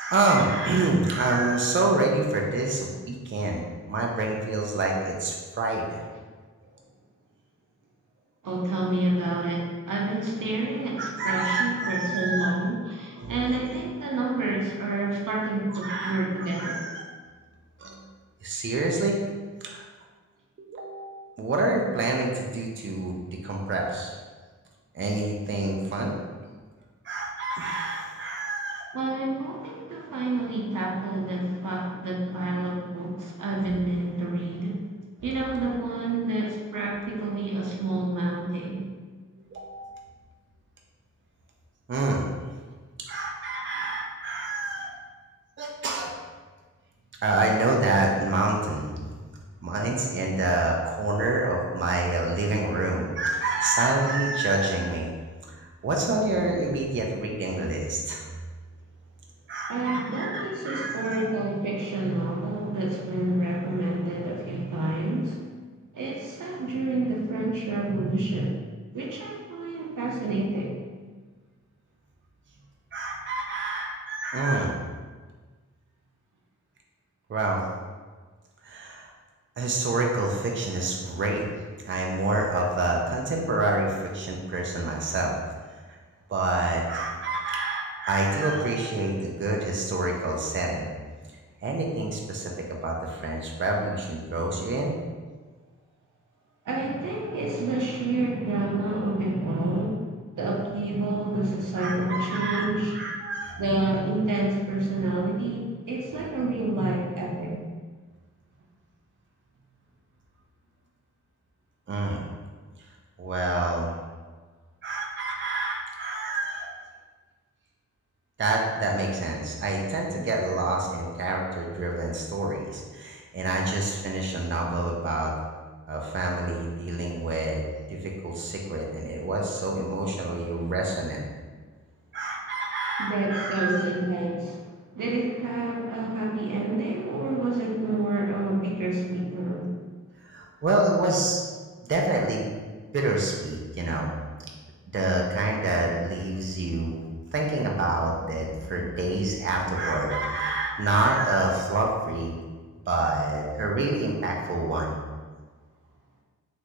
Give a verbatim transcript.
Oh, I'm so ready for this weekend. My brain feels like it's fried. Oh, tell me about it. I've been staring at spreadsheet for so long, and I think the numbers are starting to blur together. Seriously? What are you planning to do to decompress? Anything fun? I'm hoping to finally tackle that fa- that pile of books I've been meaning to read. You know, the one that's practically a small mountain. Hmm. Uh, I know that mountain. Mine's in the corner of my uh, living room, silently judging me. What's on your immediate reading list? I've got this historical fiction novel that's been recommended a few times. It's set during the French Revolution, which I find fascinating. Hmm. Well, historical fiction is great. I'm more of a contemporary fiction person myself, but I do appreciate a good historical setting. Anything specific about the French Revolution draws you in? I think it's the sheer drama of it all, the upheaval, the societal change, the intense personality. It's like a real life epic. Mm. Well, that that makes sense. I tend to get lost in character-driven stories, and I just finished a novel about a family dealing with difficult secret, and it was so emotionally resonant. That sounds intense. Did it have a happy ending or was it more uh, bittersweet one? Well, it was definitely bittersweet, you know, the kind that leaves you thinking about it for days afterward. Not a fluff read, but a really impactful one.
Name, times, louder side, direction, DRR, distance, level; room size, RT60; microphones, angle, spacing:
voice 1, 0.0-6.0 11.0-12.5 13.2-13.6 15.7-17.0 17.8-18.0 18.4-19.2 19.6-19.8 20.6-24.2 24.9-26.1 27.0-28.9 39.5-39.9 41.9-42.3 43.1-44.9 45.6-46.1 47.2-48.9 49.6-55.1 55.5-58.3 59.5-61.3 72.9-74.8 77.3-77.6 78.6-79.1 79.6-81.4 81.8-85.4 85.9-86.0 86.3-90.9 91.6-94.9 101.8-103.6 111.9-112.3 113.2-113.9 114.8-116.7 118.4-125.3 125.9-127.6 127.9-131.3 132.1-133.9 140.2-141.4 141.9-142.5 142.9-144.1 144.9-147.0 147.3-152.3 152.9-155.0, right 2 dB, 40° right, 1 dB, 0.5 m, -27 dB
voice 2, 8.4-16.8 28.9-34.9 35.2-38.9 59.7-65.4 65.9-68.6 68.9-70.8 96.7-100.1 100.4-103.0 103.6-107.6 133.0-134.6 134.9-139.7, right 2 dB, 75° right, -1 dB, 0.7 m, -28 dB
3.2 x 2.6 x 3.0 m, 1.4 s
cardioid pair, 50°, 31 cm